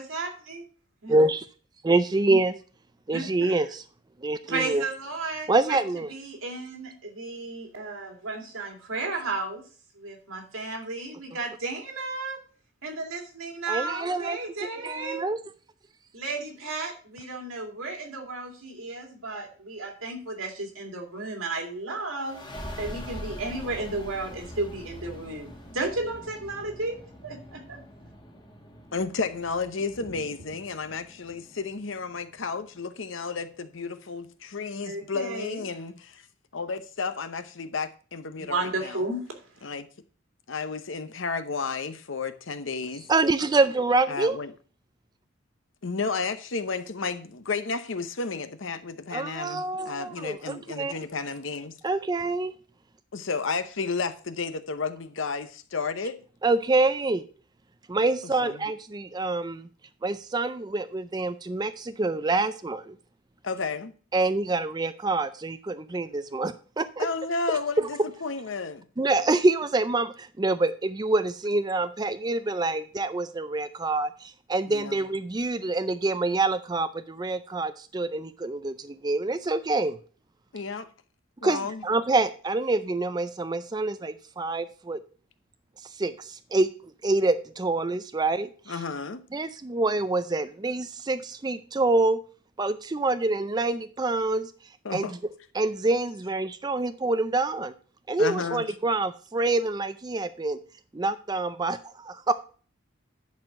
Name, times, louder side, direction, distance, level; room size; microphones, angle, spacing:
voice 1, 0.0-0.6 1.0-1.1 3.1-3.6 4.5-5.8 6.1-9.6 10.0-12.4 12.8-15.2 16.1-22.4 22.8-27.0 27.2-27.8 30.1-30.2 34.8-35.6 38.4-39.2, right 3 dB, 90° right, 2.4 m, -33 dB
voice 2, 1.1-1.5 1.8-2.5 3.1-3.8 4.2-4.8 5.5-6.1 13.7-15.4 43.1-44.4 49.1-50.9 51.8-52.5 56.4-57.2 57.9-59.7 60.0-63.0 64.1-67.1 67.5-67.6 69.0-80.0 81.4-85.0 86.0-86.7 87.0-88.8 89.3-92.2 92.6-94.5 94.9-95.2 95.5-97.7 98.1-100.6 100.9-102.3, right 2 dB, 20° right, 0.4 m, -26 dB
sound 1, 22.2-33.5, equal, 20° left, 1.9 m, -44 dB
voice 3, 28.9-36.2 36.5-39.1 39.6-39.9 40.5-43.0 44.1-44.5 45.8-51.7 53.1-56.2 58.4-58.6 63.4-63.9 67.0-68.9 74.7-75.0 80.5-80.9 81.4-81.8 88.7-89.3 94.8-95.1 98.2-98.6, left 4 dB, 70° left, 0.8 m, -32 dB
10.5 x 4.4 x 5.8 m
head